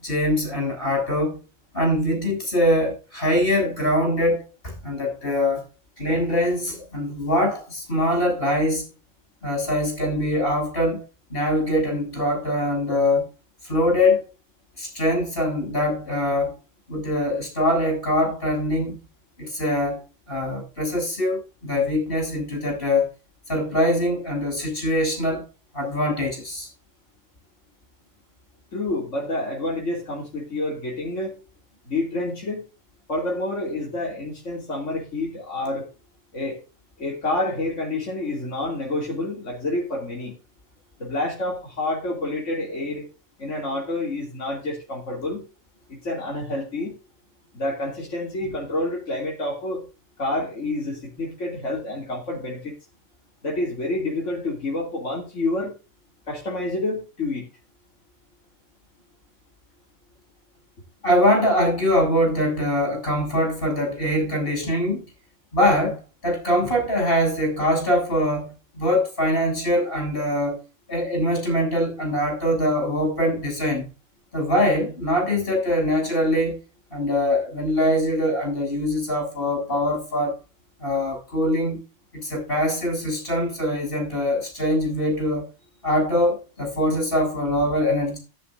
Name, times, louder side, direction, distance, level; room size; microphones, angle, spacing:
voice 1, 0.0-1.4 1.7-5.6 6.0-8.8 9.4-11.0 11.3-13.3 13.6-14.2 14.8-16.6 16.9-19.0 19.4-23.1 23.5-25.4 25.7-26.7 61.0-65.0 65.5-70.6 70.9-73.8 74.3-76.6 76.9-80.4 80.8-81.8 82.1-85.5 85.8-88.2, left 1 dB, 45° left, 8.1 m, -23 dB
voice 2, 28.7-31.3 31.8-32.7 33.1-35.9 36.3-36.6 37.0-40.4 41.0-43.0 43.4-45.5 45.9-47.0 47.5-49.8 50.2-52.8 53.4-55.8 56.3-57.5, left 2 dB, 70° left, 3.0 m, -28 dB
13.0 x 11.5 x 2.6 m
omnidirectional pair, 1.3 m